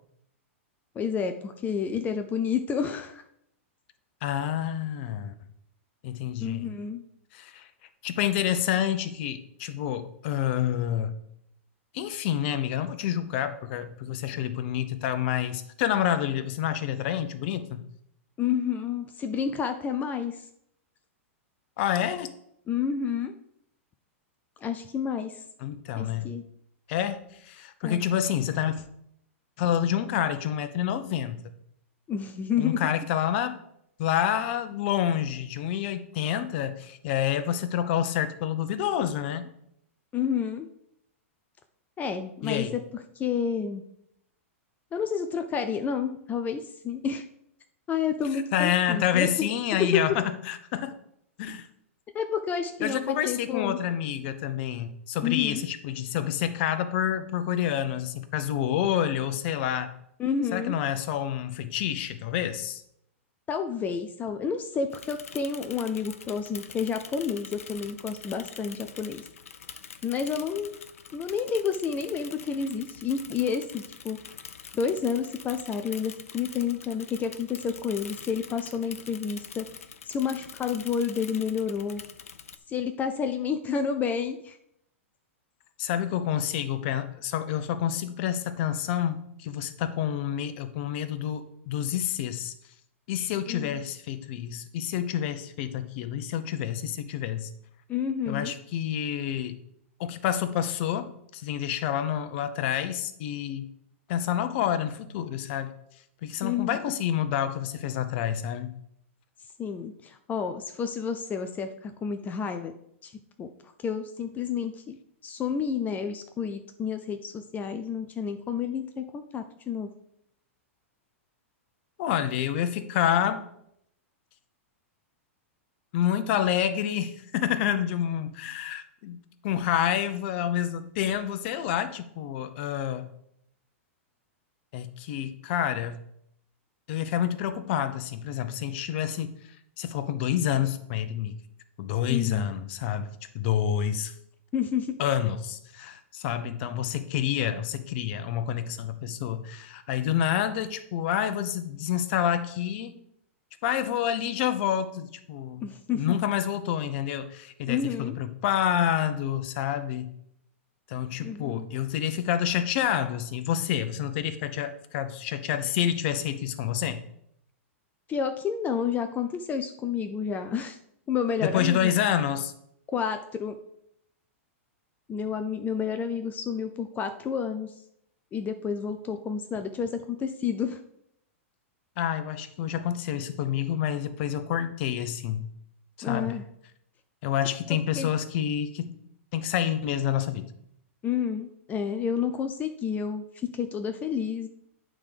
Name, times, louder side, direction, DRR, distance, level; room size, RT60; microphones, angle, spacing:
voice 1, 1.0-3.2 6.4-7.0 18.4-20.5 22.7-23.3 24.6-25.4 26.0-26.4 27.8-28.0 32.1-32.8 40.1-40.7 42.0-42.7 43.2-43.8 44.9-47.2 47.9-49.5 49.8-50.0 52.1-53.8 55.2-55.6 60.2-60.8 63.5-69.2 70.0-70.8 71.1-74.2 74.7-79.7 80.1-82.0 82.7-84.6 93.5-93.8 97.9-98.5 106.4-106.8 109.6-112.7 113.0-113.1 113.4-115.0 115.2-119.9 142.1-142.5 144.5-145.0 155.6-156.2 157.7-158.2 161.2-161.7 168.1-170.8 171.1-171.9 172.9-173.6 175.1-177.7 178.3-180.8 186.0-186.4 187.9-188.1 191.0-194.5, left 7 dB, 20° left, 8 dB, 0.5 m, -30 dB
voice 2, 4.2-5.3 6.0-6.7 7.3-7.7 8.0-11.1 11.9-17.9 21.8-22.3 25.6-26.3 26.9-28.8 29.6-31.4 32.6-33.6 34.0-39.5 42.4-42.8 48.5-51.0 51.4-51.7 52.8-59.9 60.5-62.8 85.8-92.5 93.1-97.5 98.3-99.6 100.0-103.7 104.1-105.7 106.2-108.8 122.0-123.5 125.9-133.1 134.7-136.0 136.9-139.3 139.8-141.4 141.8-143.1 143.3-144.1 145.0-153.0 153.6-155.7 155.9-160.1 160.9-167.0 171.4-172.5 182.0-185.5 186.0-186.4 187.2-188.9 189.3-190.5, left 10 dB, 55° left, 10 dB, 0.8 m, -28 dB
Bicycle / Mechanisms, 64.9-82.6, left 7 dB, 85° left, 0.6 m, -45 dB
8.7 x 3.7 x 5.0 m, 0.74 s
hypercardioid pair, 125°, 7 cm